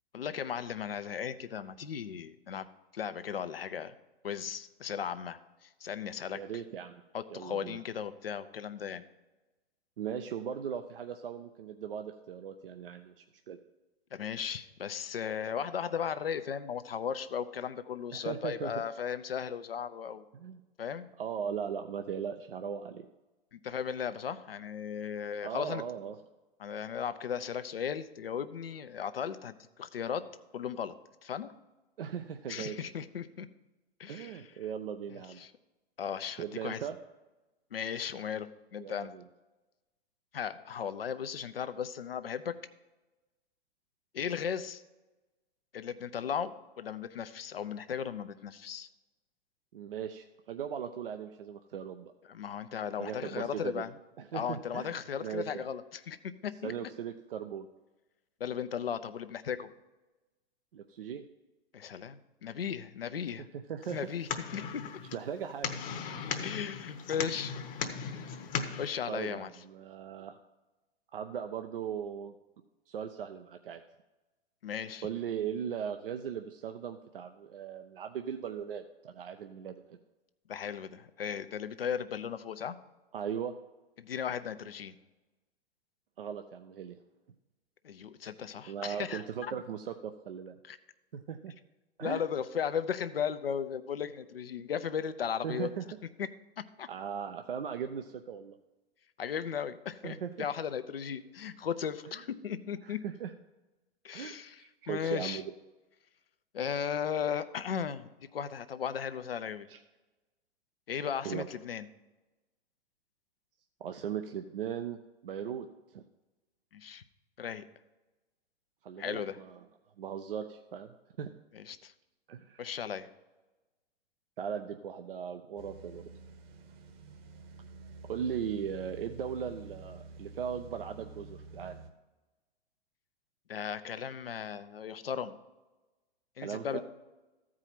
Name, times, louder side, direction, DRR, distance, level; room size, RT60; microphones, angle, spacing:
voice 1, 0.1-2.7 2.9-3.9 4.2-6.4 7.1-9.0 14.1-20.2 20.8-21.1 23.5-25.8 26.6-30.2 30.5-30.9 31.2-31.5 32.5-33.5 34.0-34.4 35.4-35.5 36.0-36.8 37.7-39.1 40.3-42.5 44.1-44.8 45.7-46.5 46.8-48.9 52.3-53.9 54.3-56.2 56.4-56.7 58.4-59.7 61.7-63.4 63.9-64.8 66.4-67.5 68.8-69.5 74.6-75.1 80.5-82.8 84.0-84.9 87.8-89.5 90.7-90.8 92.0-95.7 96.8-96.9 99.2-103.0 104.0-104.6 104.9-105.4 106.5-109.7 110.9-111.9 116.7-117.0 117.4-117.6 119.0-119.4 121.5-121.9 122.6-123.1 133.5-135.4 136.4-136.8, left 8 dB, 75° left, 12 dB, 0.7 m, -36 dB
voice 2, 6.3-7.0 7.3-7.8 10.0-13.6 18.1-18.8 20.3-20.6 21.2-23.1 25.4-26.2 32.0-32.9 34.1-35.4 36.4-37.0 38.8-39.2 49.7-52.1 53.0-53.8 54.2-55.7 56.6-57.7 60.7-61.2 63.4-64.1 64.6-64.7 65.1-65.7 69.1-70.4 71.1-72.3 72.9-73.8 75.0-80.0 83.1-83.6 86.2-87.0 88.7-90.6 91.1-91.5 92.0-92.2 95.4-95.8 96.9-98.6 100.0-100.5 102.8-103.3 104.1-105.5 109.7-109.8 111.2-111.5 113.8-115.0 115.2-115.7 115.9-116.0 118.8-119.6 120.0-121.3 122.3-122.6 124.4-126.0 128.1-131.8 136.4-136.8, right 8 dB, 65° right, 6 dB, 0.7 m, -38 dB
sound 1, 63.8-68.9, left 6 dB, 25° left, 0.9 m, -38 dB
sound 2, 125.6-131.9, right 3 dB, 30° right, 1.0 m, -49 dB
14.5 x 4.9 x 5.8 m, 1.1 s
figure-of-eight pair, 100°, 30 cm